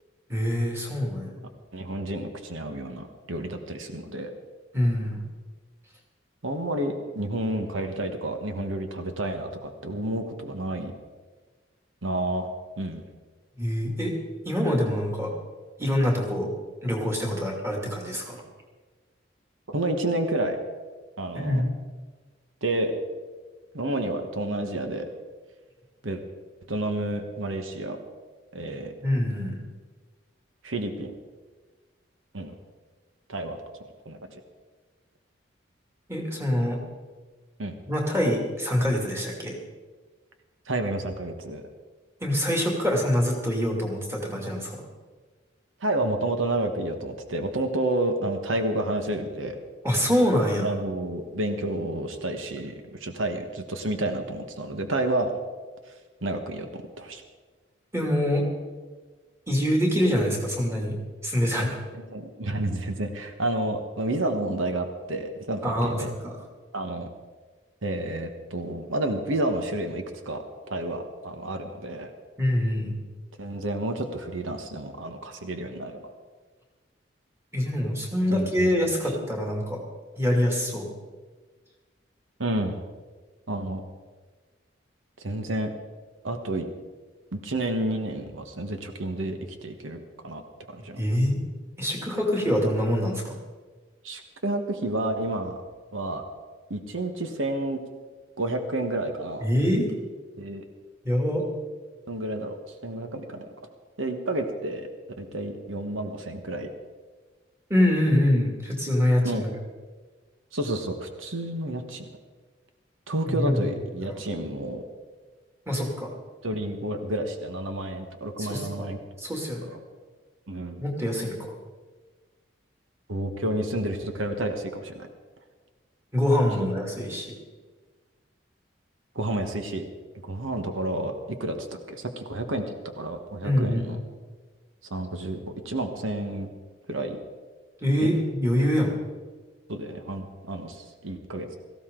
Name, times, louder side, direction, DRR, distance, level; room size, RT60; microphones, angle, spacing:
voice 1, 0.3-1.3 4.7-5.2 13.6-14.2 14.4-15.3 15.8-16.5 16.8-18.4 21.3-21.7 29.0-29.6 36.1-36.8 37.9-39.5 42.2-44.9 49.8-50.7 57.9-58.4 59.5-61.0 61.2-61.8 65.6-66.4 72.4-72.9 77.5-79.8 80.2-80.9 91.0-91.4 91.8-93.3 99.4-99.9 101.0-101.5 107.7-109.5 113.3-113.6 114.1-114.2 115.7-116.1 118.4-118.9 119.2-119.6 120.8-121.6 126.1-127.3 133.4-133.8 137.8-138.9, left 1 dB, 15° right, -1 dB, 2.5 m, -25 dB
voice 2, 1.7-4.3 6.4-10.9 12.0-12.5 12.8-13.0 19.7-20.6 21.2-21.6 22.6-22.9 23.7-25.1 26.0-26.2 26.7-28.0 28.5-28.9 30.6-31.1 32.3-32.5 33.3-33.6 34.0-34.4 37.6-37.8 40.7-41.6 45.8-49.6 50.6-55.3 56.2-57.2 61.9-66.1 66.7-67.1 67.8-72.1 73.4-76.1 78.3-78.7 82.4-82.8 83.5-83.8 85.2-85.7 86.2-86.7 87.3-90.4 90.7-91.1 94.0-95.6 95.9-96.2 96.7-97.8 98.4-99.5 100.4-100.6 102.1-102.6 102.8-103.5 104.0-104.9 105.2-106.7 109.2-109.4 110.5-112.1 113.1-114.9 116.4-119.0 119.6-119.8 120.5-120.8 123.1-125.1 129.1-129.8 130.2-132.6 133.0-134.0 134.9-136.5 136.9-137.2 138.0-138.1 139.7-141.6, right 1 dB, 90° right, 6 dB, 1.3 m, -30 dB
17.5 x 15.0 x 3.8 m, 1.4 s
head